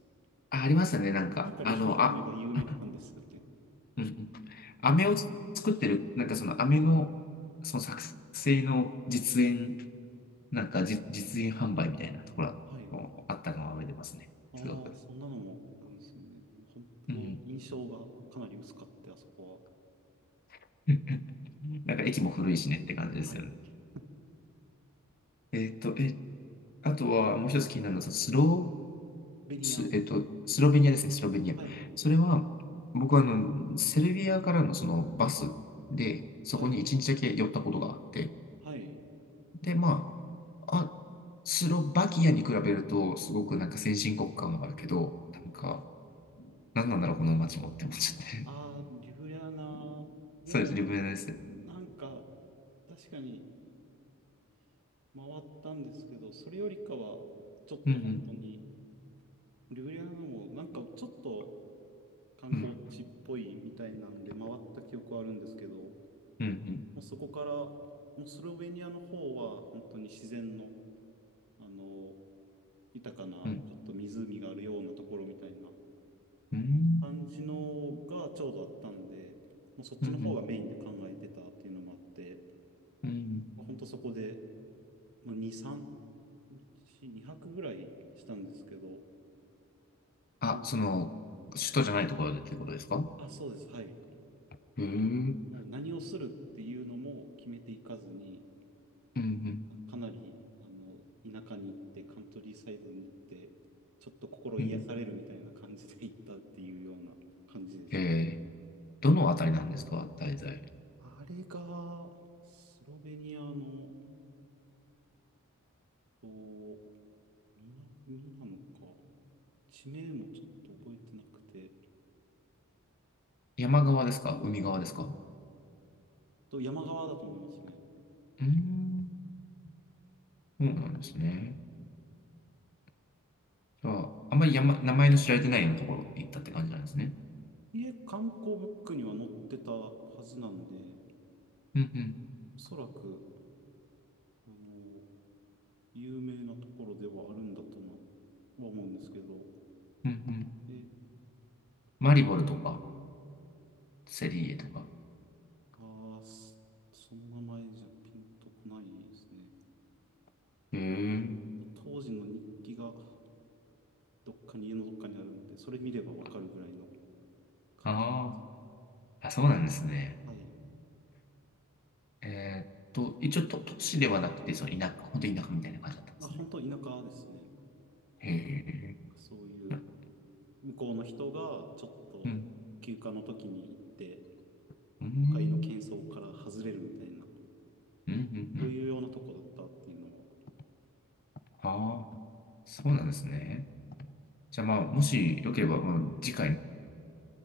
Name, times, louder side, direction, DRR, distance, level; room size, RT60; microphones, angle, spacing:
voice 1, 0.5-2.2 2.7-2.8 4.0-5.2 5.5-7.1 7.6-9.8 10.5-12.6 12.9-14.2 14.6-14.9 17.1-17.4 20.9-21.2 21.6-23.5 25.5-26.2 26.8-28.7 29.6-31.6 32.0-32.5 32.9-35.6 35.9-38.3 39.6-40.1 40.7-40.9 41.5-45.1 45.4-45.8 46.7-48.5 50.5-51.4 57.9-58.3 62.5-62.7 66.4-66.8 73.4-73.6 76.5-77.1 80.0-80.4 83.0-83.5 90.4-91.1 91.5-93.1 94.8-95.4 99.2-99.6 104.6-104.8 107.9-108.4 109.0-110.6 123.6-125.1 128.4-129.1 130.6-131.6 133.8-137.2 141.7-142.2 150.0-150.5 152.0-152.8 154.1-154.9 160.7-161.4 167.8-168.4 169.2-170.1 172.2-172.6 172.9-176.0 178.2-178.9 179.7-179.8 182.2-182.5 185.0-185.7 188.1-188.7 191.6-192.1 192.7-193.7 194.5-196.6, left 2 dB, 40° left, 13 dB, 0.9 m, -29 dB
voice 2, 1.4-3.4 12.7-12.9 14.5-16.9 17.1-19.6 23.3-23.6 29.5-30.0 31.6-31.8 36.5-36.8 38.6-39.0 48.5-50.1 50.4-50.7 51.4-52.3 52.9-53.5 55.1-57.2 57.7-58.6 59.7-61.5 62.4-65.9 67.0-67.7 68.2-70.7 71.6-72.1 72.9-73.5 73.9-75.7 77.0-79.4 79.8-82.4 83.6-84.4 85.2-86.0 86.5-86.6 87.0-87.9 88.3-89.0 90.5-90.8 93.2-94.0 95.5-98.4 99.9-103.5 104.0-107.2 107.5-108.1 111.0-112.1 112.5-113.9 116.2-116.8 117.6-119.0 119.7-120.3 120.7-121.3 121.5-121.7 126.5-127.8 137.7-141.0 142.6-143.2 144.4-145.1 145.9-148.0 148.6-149.5 150.7-150.9 155.8-156.5 156.9-158.3 158.6-159.5 161.8-163.1 164.3-166.9 167.8-168.0 170.3-170.5 176.2-177.5 179.2-179.8 180.6-182.3 182.8-184.2 185.3-187.3 188.6-190.2, right 2 dB, 80° right, 7 dB, 1.8 m, -42 dB
Wobble Board, 46.2-46.7 47.0-47.3 47.7-48.2 48.5-49.0 49.6-50.1 50.4-50.9 51.3-51.8 52.2-52.3, equal, 60° left, 3.0 m, -54 dB
26.0 x 25.0 x 8.9 m, 2.7 s
head